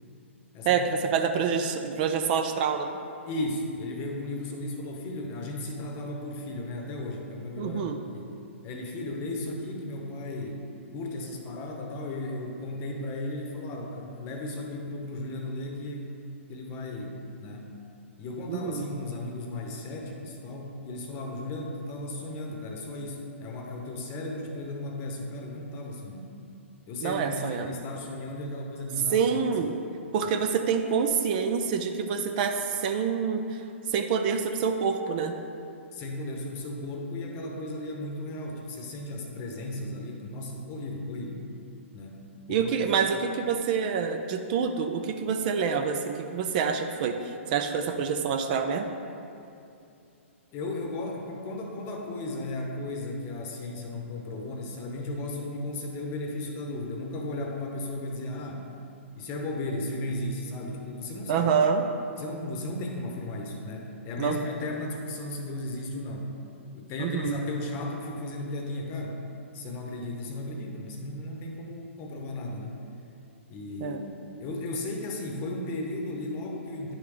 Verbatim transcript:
Essa É, que você faz a proje- projeção astral, né? Isso, ele veio com um livro sobre isso e falou: filho, a gente se tratava por filho, né? Até hoje. Meu, meu melhor amigo Uhum. ali. Aí ele: filho, lê isso aqui que meu pai curte essas paradas e tal. E eu contei pra ele, ele falou: ah, leva isso aqui pro, pro Juliano ler que, que ele vai, né? E eu contava assim com Uhum. os amigos mais céticos e tal. E eles falavam: Juliano, tu tava sonhando, cara, é só isso. É, uma, é o teu cérebro te pregando uma peça. Cara, eu não tava sonhando. Eu sei Não é como sonhando. estar sonhando e aquela coisa bizarra acontecer. Sim, porque você tem consciência de que você tá sem, sem poder sobre o seu corpo, né? Sem poder sobre o seu corpo, e aquela coisa ali é muito real. Tipo, você sente as presenças ali. Nossa, horrível, horrível, né? E o que, mas o que que você, de tudo, o que que você leva, assim, o que que você acha que foi? Você acha que foi essa projeção astral mesmo? Eu, eu gosto, quando, quando a coisa é a coisa que a ciência não comprovou necessariamente, eu gosto de conceder o benefício da dúvida. Eu nunca vou olhar para uma pessoa e vou dizer: ah, isso é bobeira, isso não existe, sabe? Tipo, você não sabe. Aham, Você não, você não tem como afirmar isso, né? É a mesma não, eterna discussão se Deus existe ou não. Tem aqueles uhum. ateus chatos que ficam fazendo piadinha, cara. Você não acredita, você não acredita, mas você não, não tem como comprovar nada, né? E É. eu, eu sei que assim, foi um período ali logo que eu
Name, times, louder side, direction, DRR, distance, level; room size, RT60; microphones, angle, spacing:
voice 1, 0.5-0.9 3.3-8.3 8.6-10.6 10.9-16.2 16.5-17.7 18.2-26.3 26.9-29.3 29.6-29.7 35.9-41.4 41.9-42.8 50.5-58.7 59.2-61.6 62.2-66.3 66.7-69.2 69.5-72.8 73.5-74.1 74.4-76.9, left 2 dB, 30° left, 2 dB, 0.9 m, -35 dB
voice 2, 1.1-2.9 7.6-8.0 18.5-18.8 27.0-27.7 29.1-29.7 30.1-33.4 33.9-35.3 42.5-47.2 47.5-48.9 61.3-61.8 64.2-64.4 67.0-67.4 73.8-74.0, right 6 dB, 40° right, 5 dB, 0.4 m, -26 dB
10.0 x 3.4 x 3.3 m, 2.6 s
hypercardioid pair, 120°, 7 cm